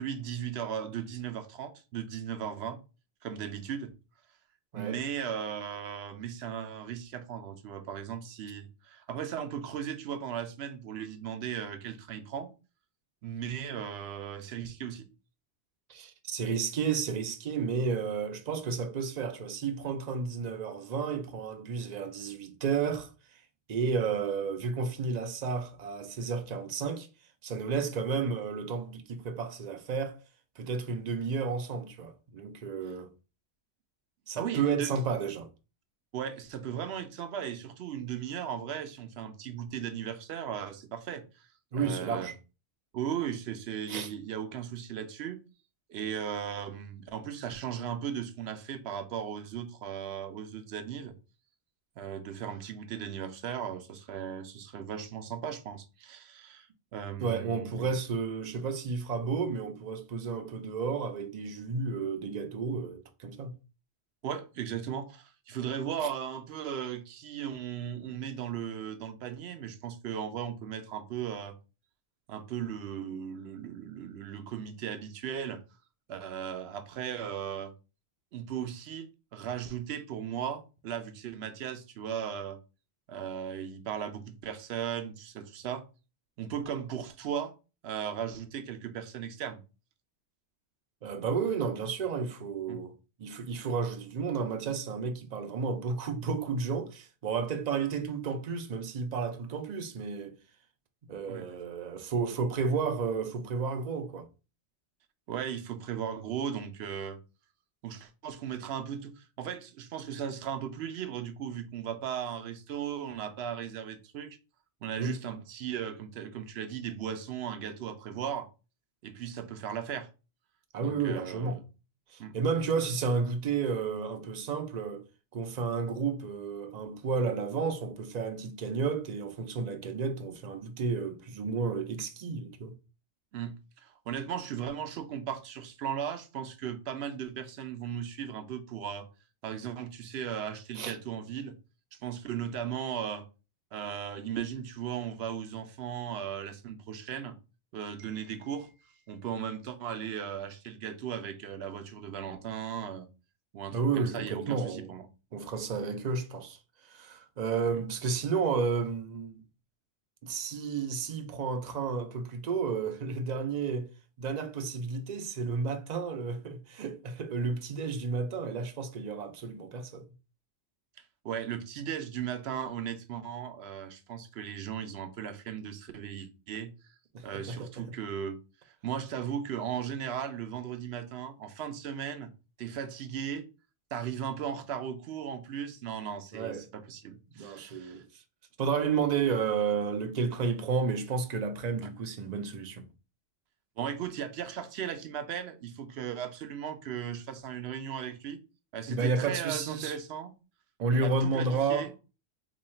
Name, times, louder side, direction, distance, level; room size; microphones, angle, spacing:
voice 1, 0.0-2.8 3.2-3.9 4.7-12.5 13.2-15.1 34.4-35.0 36.1-41.5 41.7-42.3 42.9-45.4 45.9-51.2 52.0-56.7 56.9-57.9 64.2-71.5 72.3-75.6 76.1-77.7 78.3-82.6 83.1-85.9 86.4-87.5 87.8-89.6 92.7-92.8 101.3-101.5 105.3-107.2 107.8-114.4 114.8-118.5 119.0-120.1 120.8-121.6 122.2-122.3 133.3-139.1 139.4-141.6 141.9-143.3 143.7-147.4 147.7-153.1 153.5-155.1 157.7-157.8 171.2-176.7 177.2-178.4 178.6-182.3 182.6-183.5 183.9-188.0 193.8-198.4 198.7-200.3 200.9-202.0, right 8 dB, 75° right, 0.8 m, -37 dB
voice 2, 15.9-23.1 23.7-27.1 27.4-30.2 30.6-33.1 34.3-35.5 41.7-42.3 43.9-44.1 57.2-63.5 66.0-66.1 91.0-100.4 101.1-104.3 115.0-115.2 120.7-121.6 122.1-125.1 125.3-132.7 140.7-141.0 153.7-154.9 155.3-156.6 156.8-159.4 160.2-163.9 164.2-170.1 177.1-177.7 186.3-186.7 187.4-188.2 188.6-192.9 198.9-200.0 200.8-201.9, right 5 dB, 50° right, 0.5 m, -32 dB
3.0 x 2.3 x 4.1 m
omnidirectional pair, 1.1 m